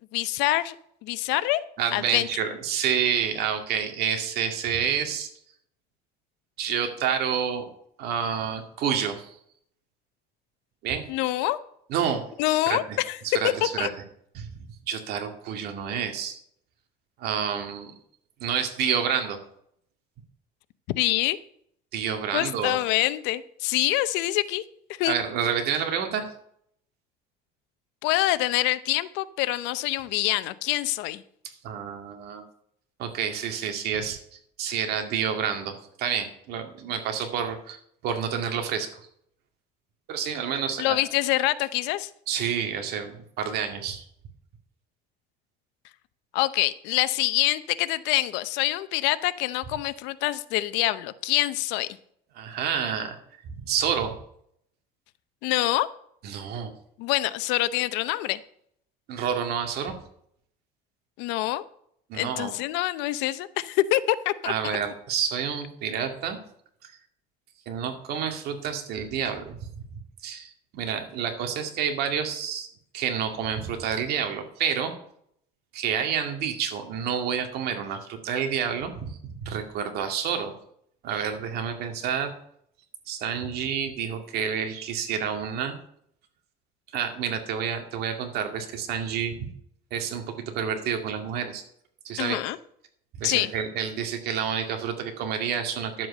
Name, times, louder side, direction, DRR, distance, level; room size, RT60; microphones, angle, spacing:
voice 1, 0.1-0.7 1.0-1.6 1.9-2.3 11.1-11.6 12.4-13.2 13.8-13.9 20.9-21.4 22.3-24.6 25.0-25.1 28.0-31.2 40.8-42.1 46.3-51.9 55.4-55.9 57.0-58.4 61.2-61.6 62.1-64.5 92.2-92.6 93.2-93.5, left 16 dB, 85° left, 15 dB, 0.7 m, -25 dB
voice 2, 1.8-5.3 6.6-7.7 8.0-9.3 10.8-11.0 11.9-12.2 12.7-13.0 13.2-13.9 14.3-16.4 17.2-17.9 18.4-19.4 21.9-22.8 25.1-26.3 31.6-32.4 33.0-39.0 40.1-41.0 42.3-44.0 52.4-53.2 53.5-54.1 56.2-56.7 59.1-60.0 62.1-62.5 64.5-66.4 66.8-66.9 67.7-69.8 70.2-72.7 72.9-74.9 75.7-80.5 81.0-82.3 83.1-85.7 86.9-89.5 89.9-91.6 92.0-92.4 93.2-96.1, right 7 dB, 65° right, 5 dB, 2.1 m, -29 dB
11.0 x 7.8 x 5.3 m, 0.69 s
cardioid pair, 140°, 18 cm